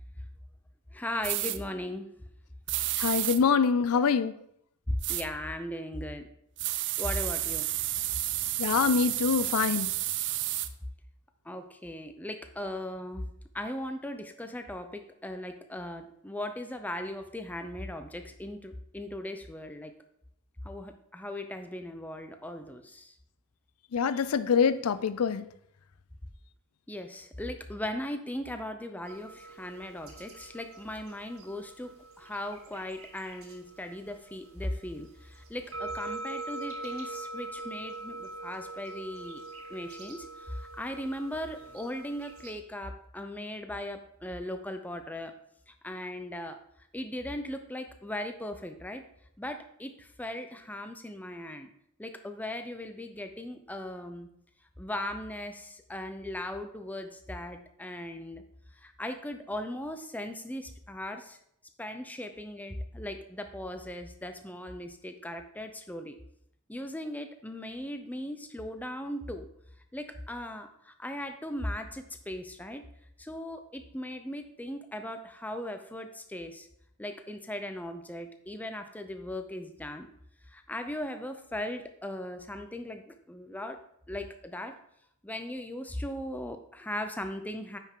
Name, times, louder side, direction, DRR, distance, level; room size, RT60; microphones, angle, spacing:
voice 1, 0.9-2.1 4.9-6.2 7.0-7.7 11.4-13.3 13.5-19.9 20.6-23.1 26.9-45.3 45.7-46.6 46.9-49.0 49.4-51.7 52.0-54.4 54.8-58.4 58.7-61.4 61.8-66.2 66.7-69.5 69.9-72.8 73.2-76.7 77.0-80.1 80.5-83.8 84.1-84.8 85.2-87.8, left 1 dB, 5° left, 7 dB, 0.5 m, -38 dB
sound 1, 1.2-1.6 2.7-3.4 5.0-5.3 6.6-10.7, right 14 dB, 55° right, 0.5 m, -31 dB
voice 2, 3.0-4.3 8.6-9.9 23.9-25.4, left 6 dB, 80° left, 13 dB, 0.5 m, -25 dB
sound 2, 29.1-42.5, right 2 dB, 70° right, 2.0 m, -43 dB
9.3 x 5.7 x 3.7 m, 0.72 s
head